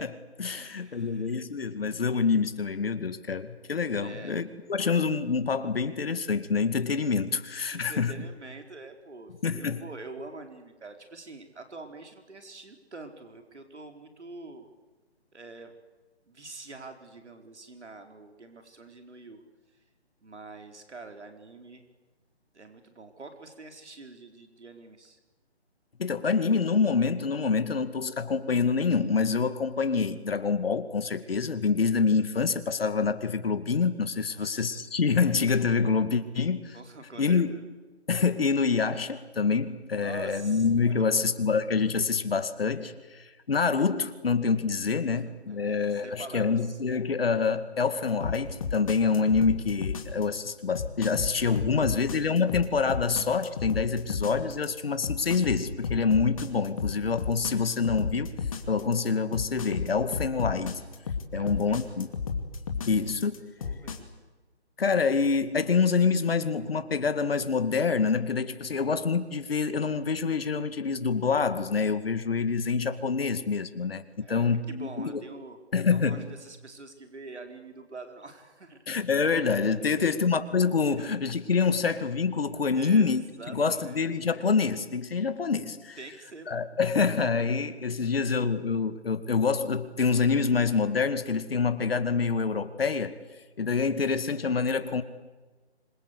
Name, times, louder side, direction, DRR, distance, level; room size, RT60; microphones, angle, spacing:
voice 1, 0.0-8.1 9.4-9.8 26.0-36.8 37.2-37.5 38.1-58.3 58.7-60.8 61.3-62.1 62.9-63.5 64.8-75.2 75.7-76.3 78.9-86.0 86.5-93.1 93.6-95.0, left 5 dB, 60° left, 11 dB, 2.3 m, -26 dB
voice 2, 0.5-1.4 4.0-4.5 7.7-14.7 15.3-15.7 16.3-19.4 20.2-21.8 22.5-25.2 34.3-34.8 36.7-37.7 40.0-40.7 41.0-41.3 45.1-46.8 52.0-52.1 61.3-62.0 63.6-64.0 74.2-75.6 75.8-78.9 79.8-80.3 80.9-81.1 82.7-84.0 86.0-86.6 88.0-88.1, right 3 dB, 85° right, 6 dB, 4.6 m, -45 dB
sound 1, 48.2-64.0, left 6 dB, 30° left, 2.6 m, -32 dB
26.0 x 23.0 x 8.3 m, 1.2 s
hypercardioid pair, 165°, 33 cm